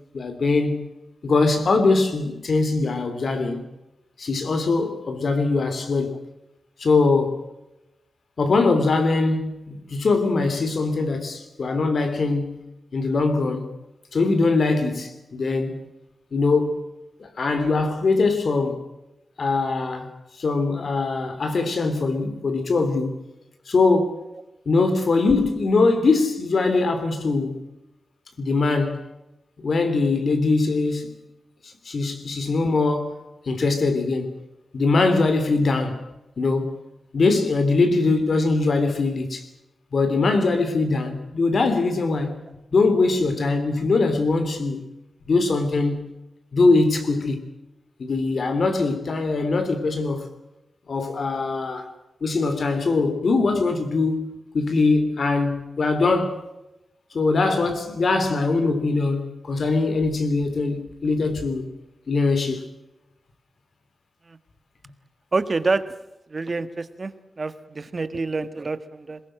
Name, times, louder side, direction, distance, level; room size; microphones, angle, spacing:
voice 1, 0.1-0.8 1.2-3.6 4.2-6.2 6.8-7.4 8.4-13.7 14.1-15.8 16.3-16.9 17.2-18.8 19.4-20.1 20.4-23.2 23.7-24.2 24.6-27.6 28.4-29.0 29.6-31.2 31.6-34.3 34.7-36.0 36.4-36.8 37.1-39.5 39.9-42.4 42.7-44.8 45.3-46.1 46.5-47.4 48.0-50.3 50.9-51.9 52.2-56.4 57.1-61.7 62.1-62.7, left 3 dB, 55° left, 3.2 m, -22 dB
voice 2, 65.3-65.8 66.3-69.2, right 3 dB, 35° right, 1.5 m, -27 dB
23.0 x 21.0 x 7.6 m
wide cardioid pair, 175°, 0 cm